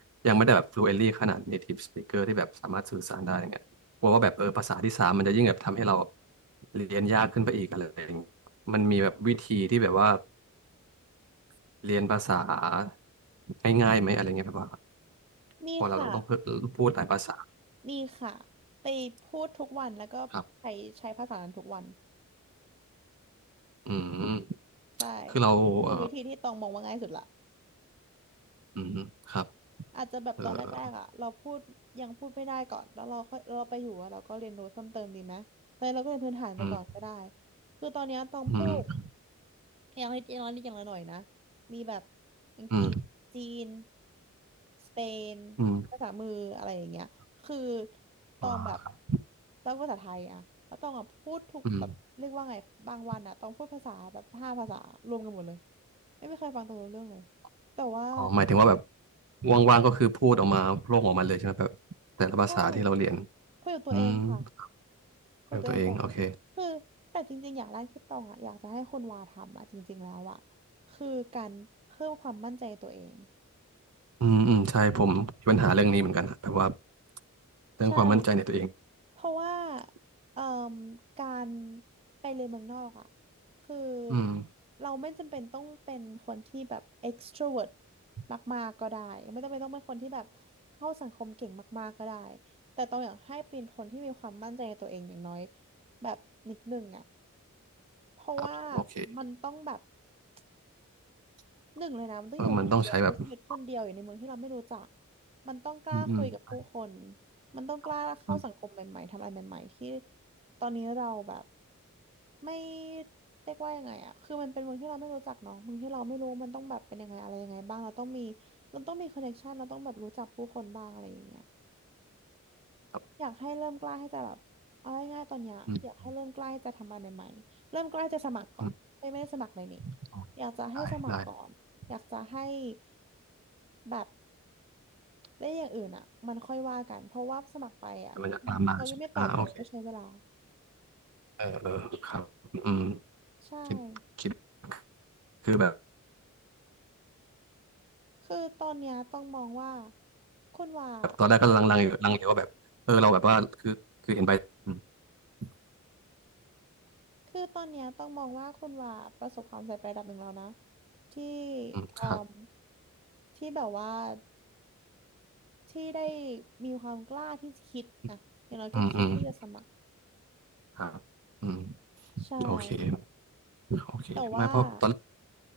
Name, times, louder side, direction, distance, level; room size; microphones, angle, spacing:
voice 1, 0.2-3.6 4.0-6.1 6.7-8.3 8.7-10.2 11.8-12.9 13.6-14.7 15.8-17.4 20.3-20.4 23.9-24.4 25.3-26.1 28.8-29.5 30.4-30.6 36.6-36.8 38.5-38.8 42.7-43.0 45.6-45.9 48.4-48.7 49.1-49.2 51.6-51.9 58.2-58.8 59.4-61.7 62.2-63.2 63.9-64.4 65.5-66.3 74.2-76.7 77.8-78.7 84.1-84.4 98.7-99.0 102.4-103.1 105.9-106.3 108.3-108.4 125.7-125.8 128.6-128.7 130.1-130.3 130.8-131.2 138.2-138.8 139.2-139.5 141.4-142.3 142.5-143.0 143.7-143.8 144.2-144.3 144.6-144.8 145.4-145.7 151.2-152.5 152.9-153.7 154.1-154.4 154.7-154.8 161.7-162.2 168.7-169.2 170.8-171.0 171.4-171.7 172.2-173.0 173.7-174.9, right 4 dB, 90° right, 0.7 m, -26 dB
voice 2, 15.6-16.2 17.8-18.4 18.8-20.3 20.6-22.0 25.0-25.4 25.8-27.2 29.9-31.6 31.9-35.5 35.8-37.3 37.8-38.8 40.0-41.3 41.7-42.0 42.6-42.9 43.3-43.8 45.0-45.6 46.0-47.1 47.4-47.9 48.4-48.8 49.7-50.4 50.8-51.9 52.2-55.6 56.2-57.3 57.8-58.3 62.5-62.9 63.6-64.4 65.5-66.2 66.6-66.8 67.1-70.4 70.9-73.3 77.8-78.3 79.2-79.9 80.4-81.8 82.2-83.1 83.7-84.2 84.8-87.7 88.3-90.3 90.8-92.4 92.8-95.5 96.0-96.2 96.4-97.0 98.2-99.8 101.8-102.6 102.8-104.9 105.4-107.2 107.5-110.0 110.6-111.4 112.4-113.1 113.5-118.3 118.7-121.4 123.2-124.4 124.8-127.4 127.7-128.7 129.0-129.8 130.4-131.5 131.9-132.8 133.9-134.1 135.4-140.2 143.5-144.0 148.2-149.9 150.5-151.1 157.3-160.5 161.2-162.5 163.4-164.2 165.7-168.2 168.5-169.6 172.2-172.9 174.2-174.8, right 3 dB, 25° right, 0.4 m, -38 dB
9.9 x 9.2 x 2.4 m
head